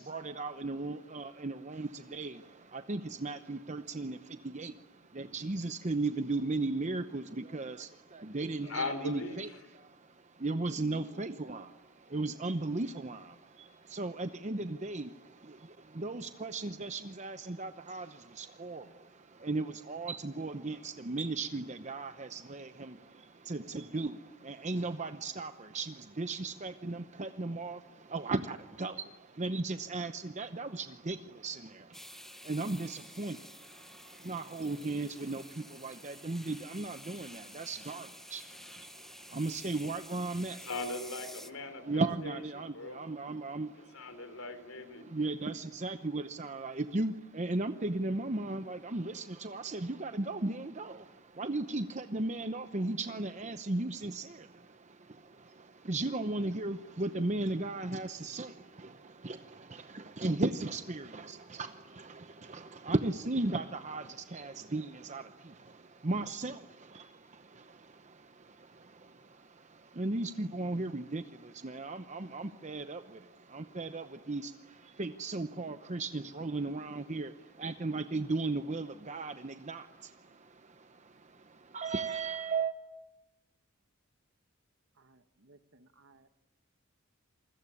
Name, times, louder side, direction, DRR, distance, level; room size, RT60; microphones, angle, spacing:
voice 1, 0.0-40.7 41.8-44.5 45.0-82.7, right 2 dB, 35° right, 9 dB, 0.8 m, -37 dB
voice 2, 8.7-9.4 40.6-43.0 43.8-45.1, left 3 dB, 80° left, 10 dB, 3.5 m, -39 dB
sound 1, 31.9-41.5, left 1 dB, ahead, 0.9 m, -50 dB
voice 3, 84.9-86.4, right 2 dB, 60° right, 10 dB, 1.3 m, -63 dB
27.5 x 21.5 x 9.9 m, 1.1 s
head